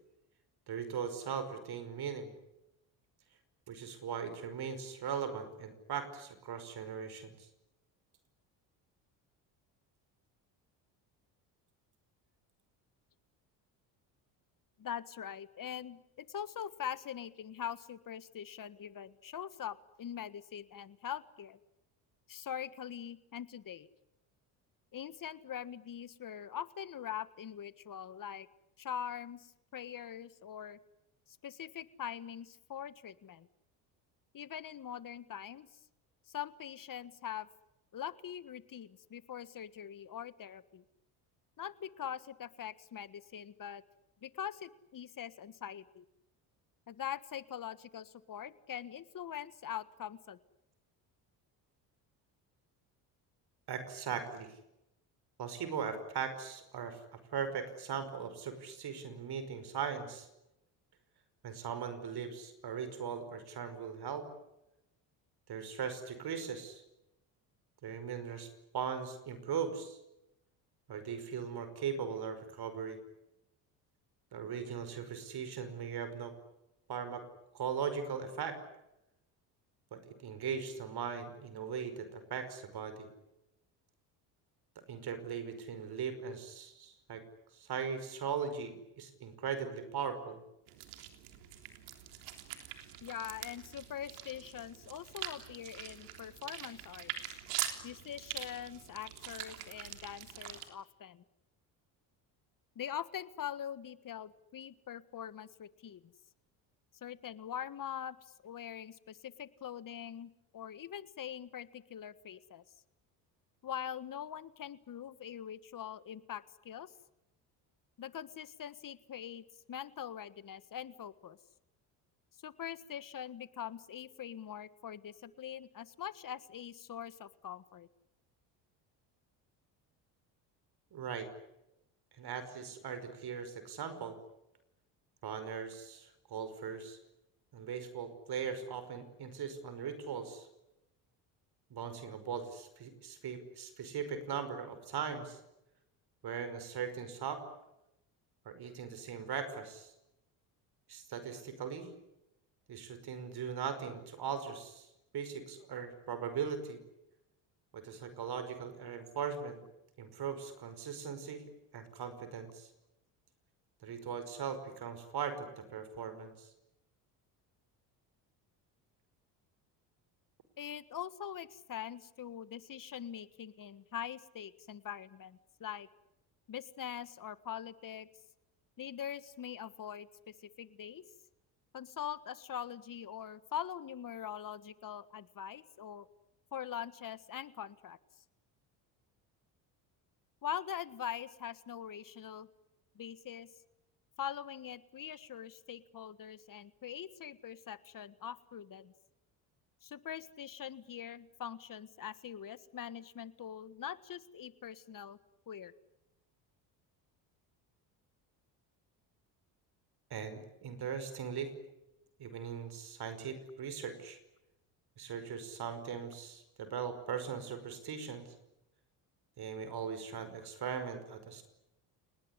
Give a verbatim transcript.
The ritual itself retained meaning, which is why it remains relevant and practiced across generations. That's right. And it's also fascinating how superstition even shows up in medicine and healthcare, historically and today. Ancient remedies were often wrapped in ritual like charms, prayers, or specific timings for treatment. Even in modern times, some patients have lucky routines before surgery or therapy, not because it affects medicine, but because it eases anxiety. That psychological support can influence outcomes. Exactly. Placebo effects are a perfect example of superstition meeting science. When someone believes a ritual or charm will help, their stress decreases, their immune response improves, or they feel more capable of recovery. The original superstition may have no pharmacological effect, but it engages the mind in a way that affects the body. The interplay between belief and psych- psychology is incredibly powerful. Yeah, and superstitions also appear in performance art. Musicians, actors, and dancers often. They often follow detailed pre-performance routines. Certain warm-ups, wearing specific clothing, or even saying particular phrases. While no one can prove a ritual impact skills, the consistency creates mental readiness and focus. Superstition becomes a framework for discipline as much as a source of comfort. Right. And athletes are the clearest example. Runners, golfers, and baseball players often insist on rituals, bouncing a ball a spe- spe- specific number of times, wearing a certain sock, or eating the same breakfast. Statistically, this routine do nothing to alter s- physics or probability, but the psychological reinforcement improves consistency and confidence. The ritual itself becomes part of the performance. It also extends to decision making in high stakes environments like business or politics. Leaders may avoid specific days, consult astrology, or follow numerological advice or for launches and contracts. While the advice has no rational basis, following it reassures stakeholders and creates a perception of prudence. Superstition here functions as a risk management tool, not just a personal quirk. And interestingly, even in scientific research, researchers sometimes develop personal superstitions. They may always run experiments at a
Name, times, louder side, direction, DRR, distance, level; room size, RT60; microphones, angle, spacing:
voice 1, 0.7-2.3 3.7-7.5 53.7-54.6 55.4-57.0 57.3-60.3 61.4-64.3 65.5-66.8 67.8-70.0 70.9-73.0 74.3-76.4 76.9-77.2 77.5-78.6 79.9-83.1 84.9-87.2 87.5-90.4 130.9-131.3 132.2-134.2 135.2-137.0 137.5-140.5 141.7-145.4 146.2-147.4 148.5-149.9 150.9-151.9 152.7-154.9 155.1-156.8 157.7-159.6 160.0-161.4 161.7-162.7 163.8-166.5 210.1-211.5 212.2-214.2 215.0-218.3 219.4-221.4, right 7 dB, 55° right, 11 dB, 5.5 m, -39 dB
voice 2, 14.8-21.6 22.3-23.9 24.9-28.5 28.8-30.8 31.3-33.5 34.3-35.7 36.3-37.5 37.9-40.8 41.6-43.8 44.2-46.0 46.9-50.4 93.0-97.1 97.8-101.2 102.8-106.1 107.0-112.6 113.6-116.9 118.0-121.4 122.4-127.9 170.6-175.9 176.5-178.1 178.8-180.1 180.6-181.0 181.7-186.1 186.5-188.0 190.4-192.5 193.0-193.5 194.2-198.9 199.8-205.2 205.5-205.7, left 9 dB, 45° left, 15 dB, 1.7 m, -43 dB
sound 1, 90.7-100.7, right 12 dB, 85° right, 3.5 m, -44 dB
30.0 x 19.5 x 9.9 m, 0.90 s
supercardioid pair, 80°, 47 cm